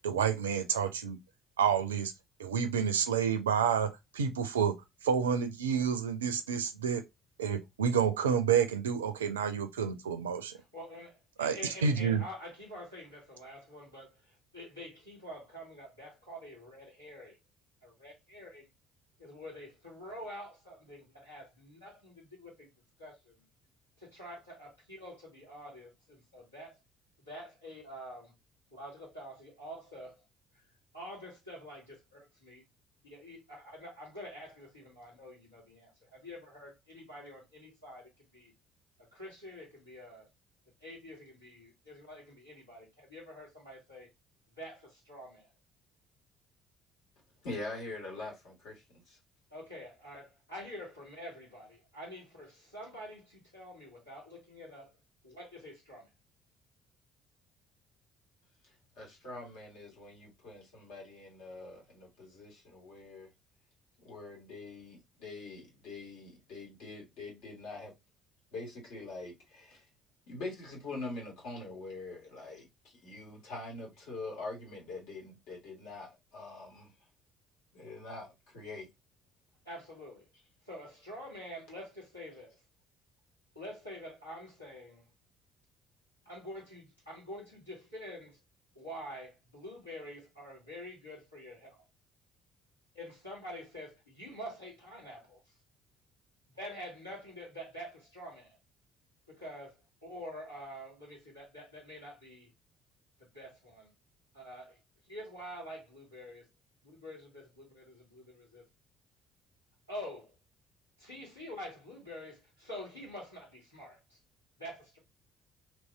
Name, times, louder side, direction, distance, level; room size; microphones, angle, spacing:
voice 1, 0.0-1.2 1.6-2.1 2.4-4.7 5.0-7.0 7.4-10.5 11.4-12.2, right 7 dB, 75° right, 0.4 m, -29 dB
voice 2, 10.5-17.4 17.8-18.7 19.2-22.7 23.0-23.4 24.0-26.8 27.2-28.3 28.7-30.2 30.5-32.6 33.0-38.5 39.0-40.3 40.8-44.1 44.6-45.5 49.5-55.0 55.2-56.1 79.6-80.3 80.6-82.6 83.5-85.1 86.2-88.4 88.7-91.8 92.9-95.6 96.5-98.6 99.3-102.5 103.2-103.9 104.3-104.8 105.1-106.5 106.8-108.7 109.9-110.4 111.0-114.2 114.6-115.0, equal, 90° left, 1.9 m, -47 dB
voice 3, 47.4-49.2 58.6-63.3 64.0-67.9 68.5-69.9 70.3-72.7 73.0-76.9 77.7-78.9, left 2 dB, 60° left, 1.5 m, -44 dB
2.9 x 2.7 x 3.3 m
figure-of-eight pair, 50°, 0 cm